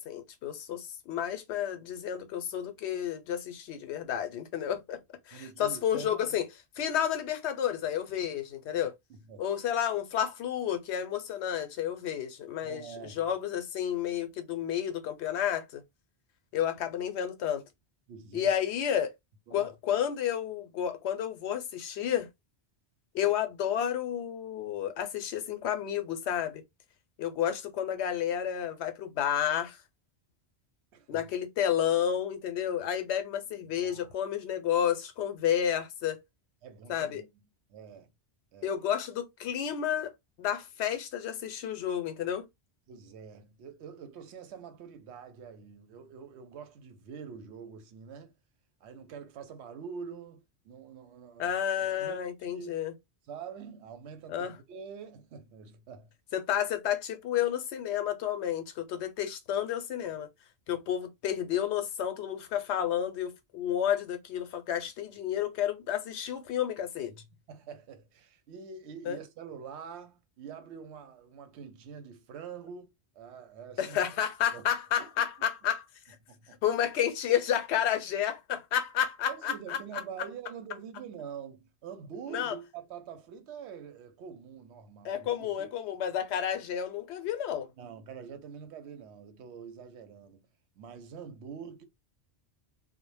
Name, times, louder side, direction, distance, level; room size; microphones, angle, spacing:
voice 1, 0.0-5.0 5.3-6.5 6.8-8.9 9.4-15.8 16.5-17.6 18.3-19.1 19.5-22.3 23.1-26.6 27.2-29.8 31.1-36.2 36.9-37.2 38.6-40.1 40.4-42.5 51.4-52.9 54.3-54.5 56.3-60.3 60.7-67.1 69.1-69.2 73.8-75.9 76.6-80.0 82.3-82.5 85.0-87.7, left 9 dB, 85° left, 0.9 m, -31 dB
voice 2, 5.3-6.4 8.7-8.8 9.1-9.6 12.6-13.3 18.1-18.6 19.5-19.7 30.9-31.3 33.8-34.1 36.6-37.3 37.7-38.1 38.5-38.7 42.9-48.3 48.8-52.8 53.3-56.1 67.1-74.0 74.5-74.7 75.0-75.1 76.3-76.6 79.2-85.7 87.8-90.5 90.7-91.8, right 7 dB, 90° right, 0.9 m, -45 dB
2.0 x 2.0 x 3.1 m
omnidirectional pair, 1.1 m